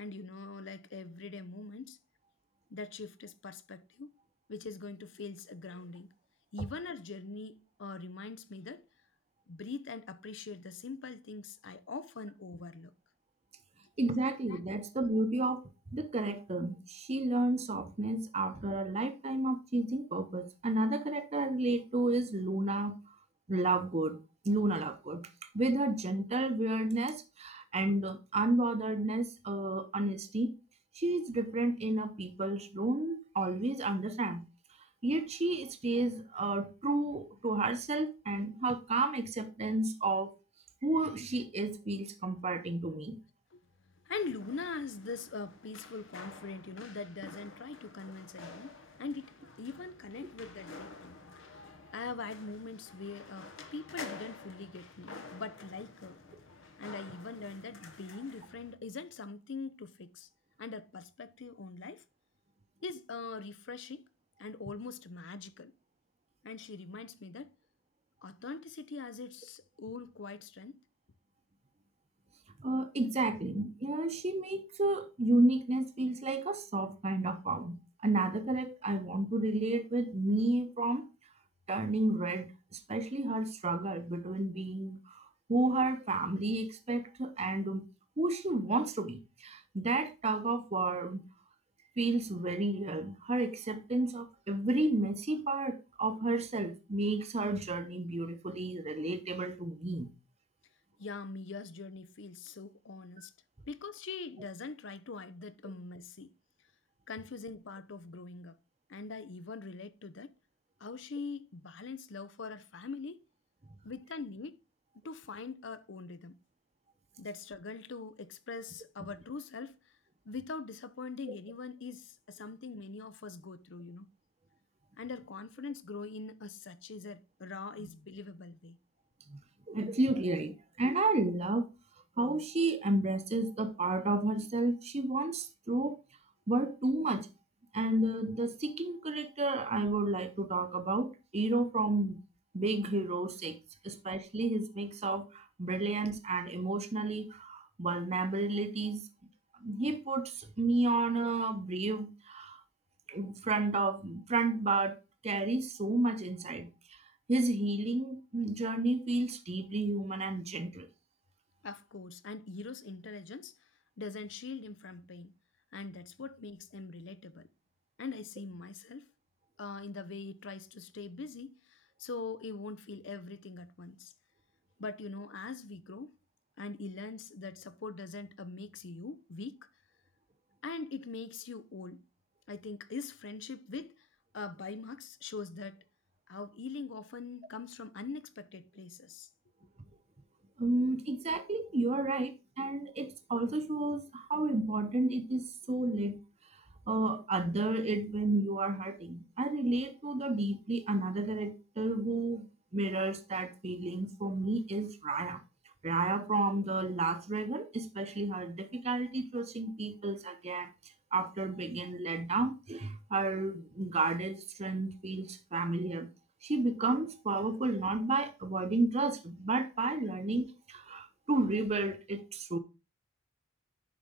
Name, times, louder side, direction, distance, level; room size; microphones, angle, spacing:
voice 1, 0.0-2.0 2.7-4.1 4.5-6.1 6.5-8.8 9.5-12.9 14.5-14.6 43.5-43.6 44.0-51.6 51.9-56.2 56.8-60.3 60.6-62.0 62.8-64.0 64.4-65.7 66.4-67.5 68.2-70.8 101.0-103.3 103.7-106.3 107.1-108.6 108.9-110.3 110.8-113.2 113.8-114.6 115.0-116.4 117.2-119.8 120.3-124.1 125.0-128.8 143.9-144.0 161.6-163.5 164.0-165.3 165.7-167.5 168.0-169.1 169.6-174.1 174.8-176.1 176.6-179.7 180.6-182.0 182.5-184.1 184.3-185.8 186.3-189.3 191.0-191.1, left 4 dB, 70° left, 0.6 m, -43 dB
voice 2, 14.0-15.6 15.9-23.0 23.5-24.2 24.4-25.3 25.5-30.5 31.0-34.4 35.0-40.3 40.8-43.2 72.6-81.1 81.7-87.9 88.2-91.2 92.0-100.1 127.8-127.9 129.3-129.4 129.7-131.7 132.2-136.0 136.5-137.3 137.7-142.2 142.5-143.6 143.8-149.1 149.6-152.6 153.1-155.0 155.2-156.7 157.3-160.9 190.6-196.2 196.9-202.5 202.7-205.4 205.8-210.7 211.1-216.1 216.4-222.6, right 2 dB, 35° right, 0.7 m, -32 dB
sound 1, 44.2-58.7, left 4 dB, 85° left, 1.1 m, -50 dB
10.5 x 4.2 x 3.7 m
head